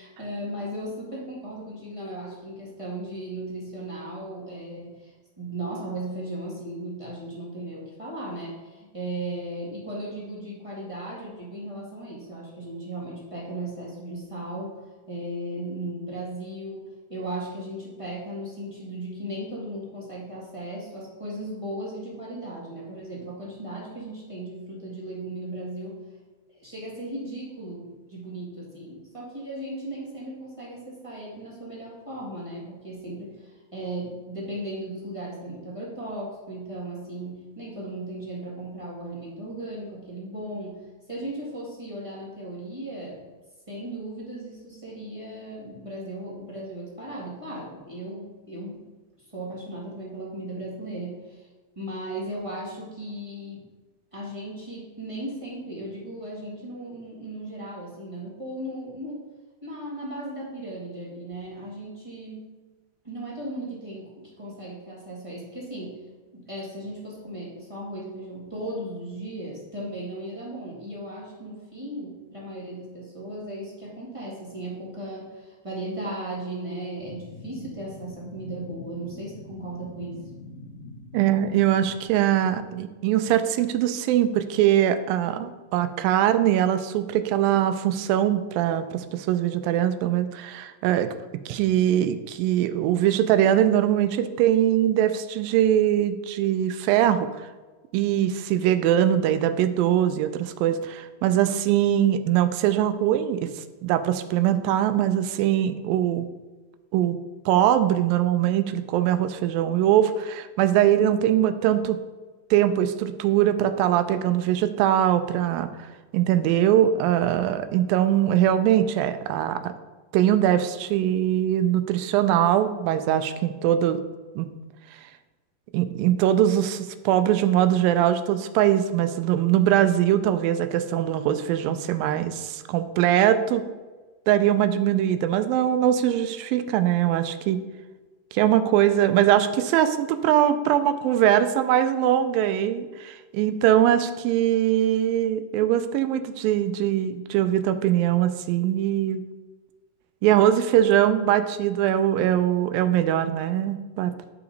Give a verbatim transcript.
Hã, mas eu super concordo contigo. Não, eu acho que em questão de nutricional, eh, nossa, arroz e feijão, assim, a gente não tem nem o que falar, né. Eh, e quando eu digo de qualidade, eu digo em relação a isso, eu acho que a gente realmente peca no excesso de sal, eh, no Brasil. Eu acho que a gente peca no sentido de que nem todo mundo consegue ter acesso às coisas boas e de qualidade, né. Por exemplo, a quantidade que a gente tem de fruta, de legume no Brasil chega a ser ridículo de bonito, assim. Só que a gente nem sempre consegue acessar ele na sua melhor forma, né, porque sempre, eh, dependendo dos lugares tem muito agrotóxico, então, assim, nem todo mundo tem dinheiro para comprar o alimento orgânico, aquele bom. Se a gente fosse olhar na teoria, sem dúvidas isso seria o Brasil o Brasil é disparado. Claro, eu eu sou apaixonada também pela comida brasileira, mas eu acho que a gente nem sempre, eu digo a gente no no no geral, assim, né, no po no no na na base da pirâmide ali, né, a gente não é todo mundo que tem que consegue ter acesso a isso, porque assim, eh, se a gente fosse comer só arroz e feijão todos os dias, também não ia dar bom. E eu acho que no fim, para a maioria das pessoas, é isso que acontece, assim, é pouca variedade, né, é difícil ter acesso à comida boa, não sei se tu concorda com isso. É, eu acho que a em um certo sentido sim, porque a a carne ela supre aquela função para para as pessoas vegetarianas pelo menos, eh, que que o vegetariano ele normalmente ele tem déficit de de ferro, e se vegano daí dá B doze e outras coisas. Mas assim, não que seja ruim, isso dá para suplementar, mas assim, o o pobre normalmente ele come arroz, feijão e ovo, mas daí ele não tem ma tanto tempo ou estrutura para estar lá pegando vegetal, para entendeu? Hã, então realmente, é, a tem um déficit nutricional, mas acho que em todo em em todos os pobres de um modo geral de todos os países, mas no no Brasil talvez a questão do arroz e feijão ser mais completo, daria uma diminuída, mas não não se justifica, né, eu acho que que é uma coisa mas acho que isso é assunto para para uma conversa mais longa, hein. Então acho que eu gostei muito de de de ouvir tua opinião, assim, e e arroz e feijão batido é o é o é o melhor, né, Bárbara?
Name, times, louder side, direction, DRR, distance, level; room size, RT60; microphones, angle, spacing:
voice 1, 0.0-14.8 15.1-26.0 26.5-40.8 41.1-43.2 43.7-48.8 49.3-51.5 51.7-53.7 54.1-59.2 59.6-62.5 63.0-66.0 66.3-80.3, right 1 dB, 20° right, -6 dB, 0.7 m, -36 dB
sound 1, 77.0-82.0, left 3 dB, 50° left, 1.4 m, -43 dB
voice 2, 81.1-91.1 91.5-97.4 97.9-106.3 106.9-107.2 107.5-112.0 112.5-119.7 120.1-124.0 124.4-124.5 125.7-133.6 134.3-137.6 138.3-149.2 150.2-154.1, right 11 dB, 85° right, 10 dB, 2.3 m, -22 dB
10.5 x 5.7 x 4.0 m, 1.3 s
omnidirectional pair, 4.0 m